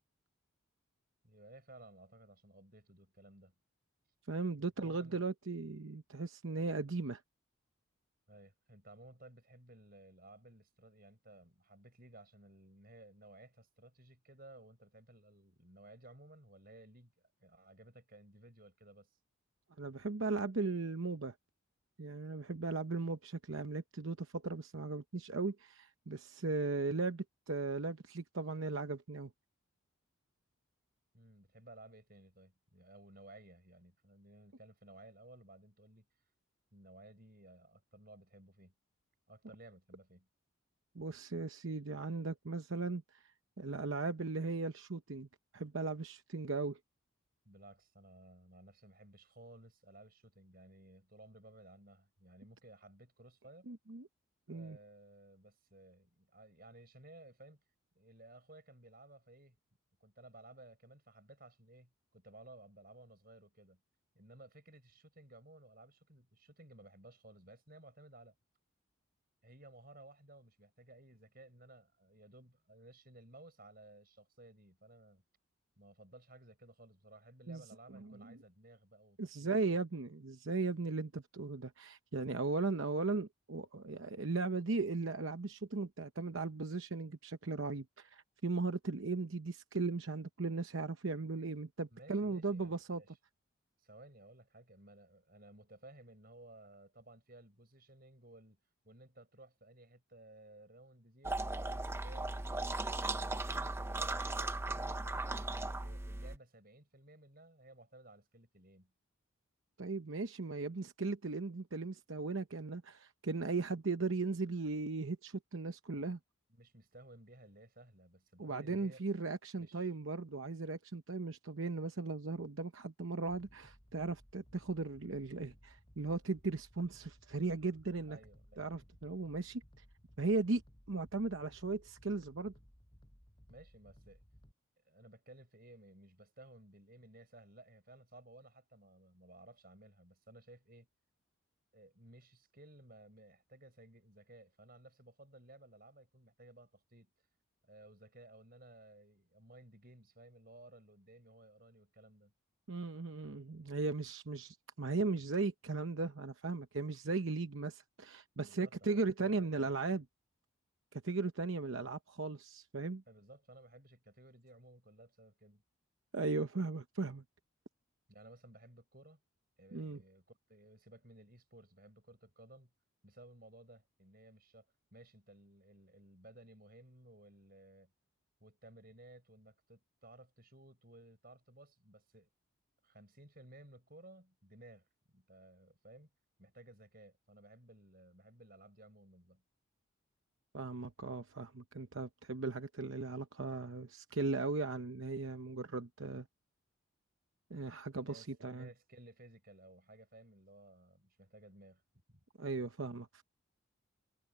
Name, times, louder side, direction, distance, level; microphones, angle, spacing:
voice 1, 1.2-3.5 4.5-5.2 8.3-17.1 17.4-19.2 31.1-36.1 36.7-38.7 39.3-40.3 47.5-53.7 54.5-57.6 58.0-59.6 60.0-63.8 64.2-68.3 69.4-75.2 75.8-79.8 91.9-93.2 93.8-103.7 104.3-108.9 116.5-119.0 119.6-119.9 128.1-128.7 133.5-134.2 134.8-140.9 141.7-147.1 147.6-152.3 158.4-159.8 163.1-165.6 168.1-169.2 169.6-172.7 173.0-174.7 174.9-177.9 178.4-182.3 182.8-184.9 185.1-186.1 186.4-189.4 198.0-201.8 202.1-202.2, right 1 dB, 45° right, 6.9 m, -58 dB
voice 2, 4.3-7.2 19.8-21.3 22.0-29.3 40.9-43.2 43.6-45.3 45.5-46.8 53.7-54.1 54.5-54.8 77.5-77.6 77.9-78.4 79.2-93.0 109.8-116.2 118.4-128.2 128.6-129.6 130.2-130.6 130.9-132.5 152.7-160.0 161.0-163.0 166.1-167.2 169.7-170.0 190.5-196.3 197.5-198.7 202.4-203.2, right 3 dB, 70° right, 0.9 m, -37 dB
sound 1, 101.2-106.4, right 2 dB, 10° right, 0.5 m, -37 dB
sound 2, 123.3-134.5, equal, 25° left, 6.7 m, -62 dB
head